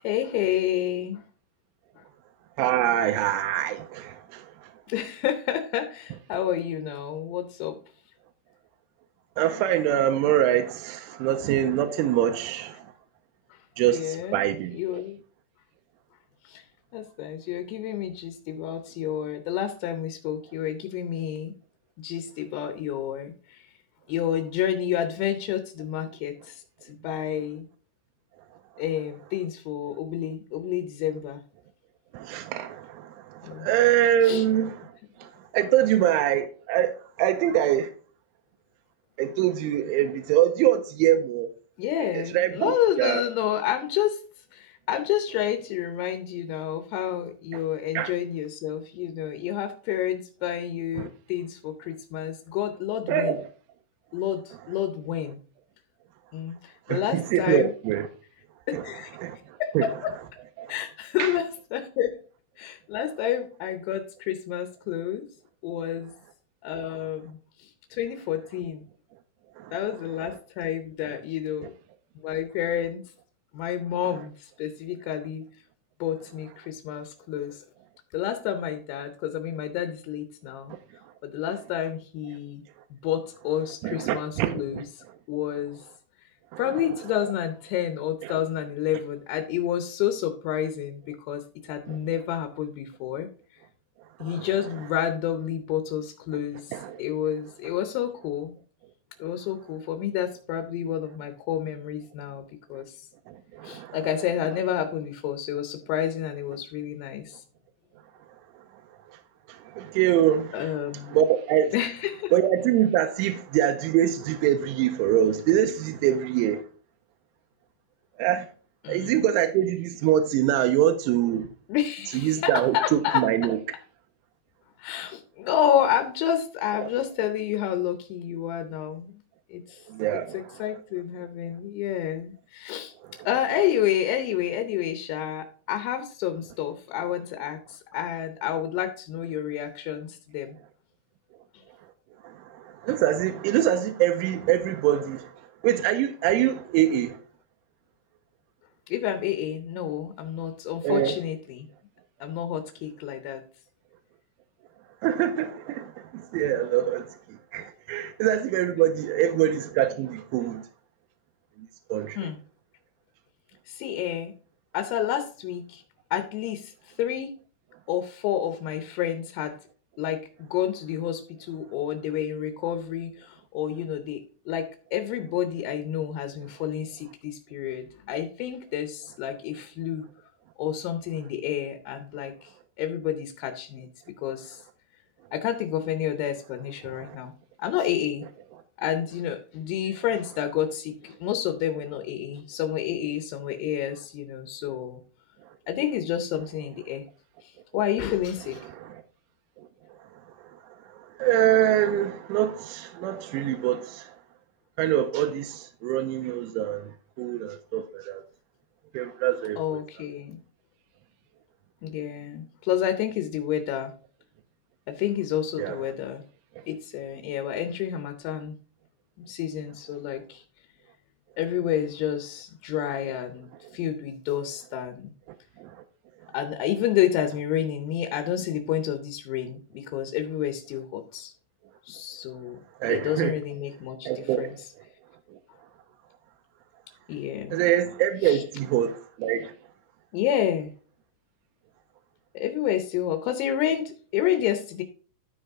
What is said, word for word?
Hey, hey. Hi, hi. How are you now? What's up? I'm fine. I'm alright. Nothing, nothing much. Just Yeah, vibing. you. That's nice. You were giving me gist about your. The last time we spoke, you were giving me gist about your your journey, your adventure to the market to buy um things for Obile Obile December. Mm. Um, I told you my. I, I think I, I told you everything. Or do you want to hear more? Eh, Yeah. Should I No, break it no, no, no, down? no. I'm just I'm just trying to remind you now of how you're enjoying yourself. You know, you have parents buying you things for Christmas. God, Lord, when? Lord, Lord, when? Mm. The last time, No, man. last time, last time I got Christmas clothes was um twenty fourteen. That was the last time that you know my parents, my mom specifically, bought me Christmas clothes. The last time my dad, because I mean my dad is late now, but the last time he bought us Christmas clothes was probably two thousand ten or two thousand eleven, and it was so surprising because it had never happened before. He just randomly bought us clothes. It was it was so cool. It was so cool. For me, that's probably one of my core memories now because, like I said, it had never happened before. So it was surprising and it was really nice. Okay, oh. Um, But I, but I think it's as if they are doing to do it every year for us. They just do it every year. Ah, is it because I told you this small thing now? You want to to use that choke my neck? no, I'm just I'm just telling you how lucky you are now. It's it's Yeah. exciting having yeah. Uh anyway, anyway, anyway, Sha, I have some stuff I want to ask and I would like to know your reactions to them. Looks as if it looks as if every everybody. Wait, are you are you A A? If I'm A A, no, I'm not. Eh, Unfortunately, I'm not hot cake like that. yeah, no, it's okay. It's as if everybody everybody's catching the cold in this country. Hmm. See, eh, as of last week, at least three or four of my friends had like gone to the hospital or they were in recovery or you know they like everybody I know has been falling sick this period. I think there's like a flu or something in the air and like everybody's catching it because I can't think of any other explanation right now. I'm not A A. And you know, the friends that got sick, most of them were not A A. Some were A A, some were A S, you know. So I think it's just something in the air. Why are you feeling sick? Um, not not really, but kind of all this runny nose and cold and stuff like that. Okay, that's where everybody's having. Okay. Yeah. Plus I think it's the weather. I think it's also the Yeah. weather. It's uh, yeah, we're entering Hamatan season, so like everywhere is just dry and filled with dust and And even though it has been raining, me, I don't see the point of this rain because everywhere is still hot. So I it doesn't really make much I thought difference. Yeah. I said yes, everywhere is still hot. Like Yeah. Everywhere is still hot. Because it rained it rained yesterday.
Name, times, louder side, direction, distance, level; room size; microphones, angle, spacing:
voice 1, 0.0-1.2 2.0-2.1 4.9-7.8 13.5-13.6 13.9-14.4 14.7-15.2 16.5-16.7 16.9-21.5 22.0-23.7 24.1-27.7 28.8-31.4 33.4-33.7 34.2-34.5 41.8-44.2 44.5-53.4 54.1-55.4 56.3-57.7 58.8-59.1 59.6-60.1 60.7-62.2 62.6-65.3 65.6-66.1 66.6-68.8 69.7-71.7 72.2-73.0 73.5-75.4 76.0-77.7 78.1-80.7 81.2-82.6 82.9-85.9 86.6-93.3 94.2-98.6 99.2-102.4 102.7-103.1 103.6-107.4 110.5-111.2 111.7-112.3 118.8-119.2 121.7-123.3 124.8-129.1 129.5-129.9 130.1-132.9 133.3-140.6 148.9-151.7 152.2-153.4 162.2-162.4 163.7-164.3 164.7-165.8 166.1-167.3 167.9-169.6 170.0-180.1 180.6-182.5 182.8-183.9 184.2-184.6 185.3-187.3 187.6-188.3 188.8-195.0 195.7-197.0 197.4-198.7 209.6-210.4 211.8-213.9 214.9-216.2 216.7-218.6 219.2-220.4 221.4-225.1 226.3-231.3 231.8-232.6 232.9-234.7 237.1-237.6 238.2-238.4 240.1-240.7 242.4-244.8, left 11 dB, 85° left, 3.6 m, -29 dB
voice 2, 2.6-4.7 9.4-12.9 13.8-14.8 32.1-34.8 35.2-37.9 39.2-41.5 42.0-43.2 47.5-47.6 47.9-48.1 51.0-51.1 53.1-53.5 56.9-58.1 58.7-58.8 59.2-59.9 60.6-60.7 61.2-61.3 69.6-69.7 83.8-84.8 86.5-86.6 88.2-88.3 91.9-92.0 94.2-94.5 96.7-97.0 103.3-104.0 109.5-110.7 111.1-111.7 112.3-116.6 118.2-118.5 118.9-121.5 122.2-123.6 126.8-126.9 129.9-130.4 142.2-145.3 145.6-147.2 150.8-151.2 155.0-160.6 161.9-162.3 186.9-187.2 198.8-199.0 201.2-204.1 204.8-208.2 208.9-209.8 215.6-215.8 225.6-225.8 232.8-233.3 234.1-234.5 237.5-239.5, right 12 dB, 85° right, 3.0 m, -24 dB
13.0 x 5.4 x 3.6 m
omnidirectional pair, 5.9 m